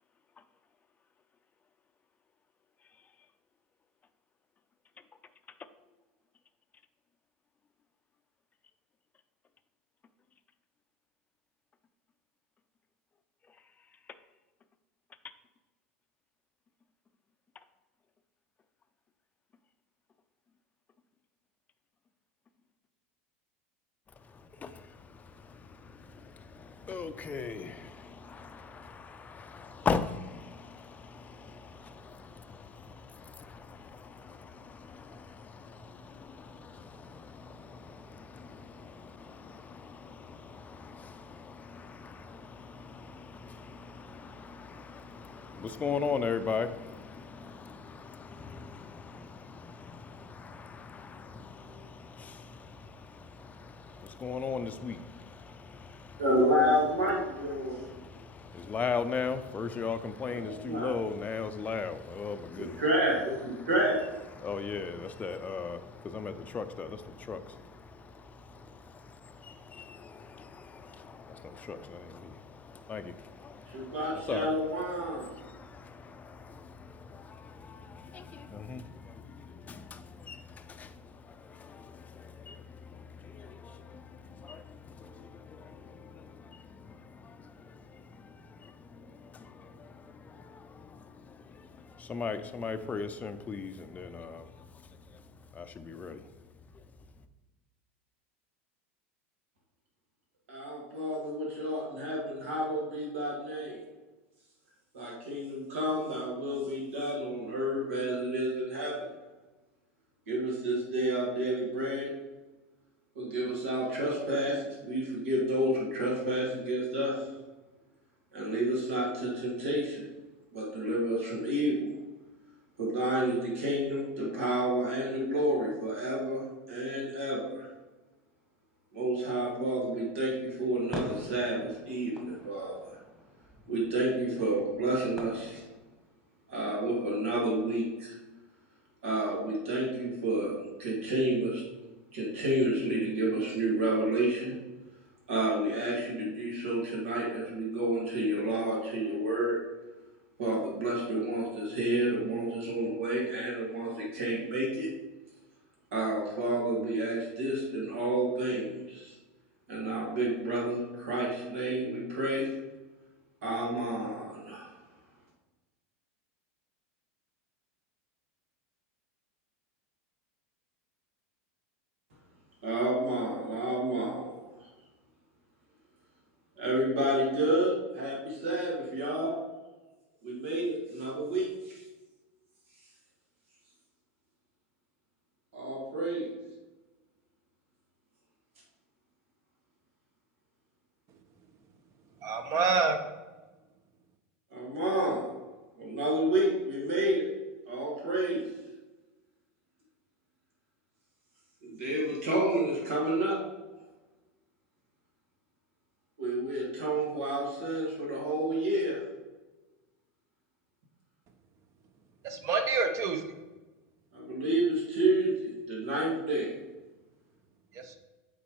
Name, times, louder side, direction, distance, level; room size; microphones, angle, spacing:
voice 1, 13.5-14.2 15.2-15.3 24.1-56.2 57.5-62.8 63.6-63.7 64.3-74.5 74.9-97.2, left 5 dB, 20° left, 0.5 m, -40 dB
voice 2, 56.2-57.8 60.3-60.9 62.8-64.0 73.7-75.3 100.5-103.8 104.9-109.1 110.3-112.1 113.2-117.3 118.3-120.1 120.5-121.9 122.8-126.4 126.7-127.7 128.9-133.0 133.7-135.6 136.5-138.1 139.0-141.6 142.1-144.5 145.3-149.6 150.4-154.9 155.9-159.1 159.7-162.5 163.4-164.7 172.6-174.4 176.6-179.4 180.2-181.8 185.5-186.3 194.5-195.3 195.8-197.3 197.7-198.4 201.6-203.4 206.2-209.0 214.1-216.5, right 1 dB, 80° right, 1.9 m, -30 dB
sound 1, 129.6-136.1, equal, 5° right, 1.4 m, -46 dB
voice 3, 192.2-193.0 212.2-213.2 217.7-218.0, right 4 dB, 45° right, 0.9 m, -27 dB
8.2 x 4.5 x 3.1 m
hypercardioid pair, 95°, 7 cm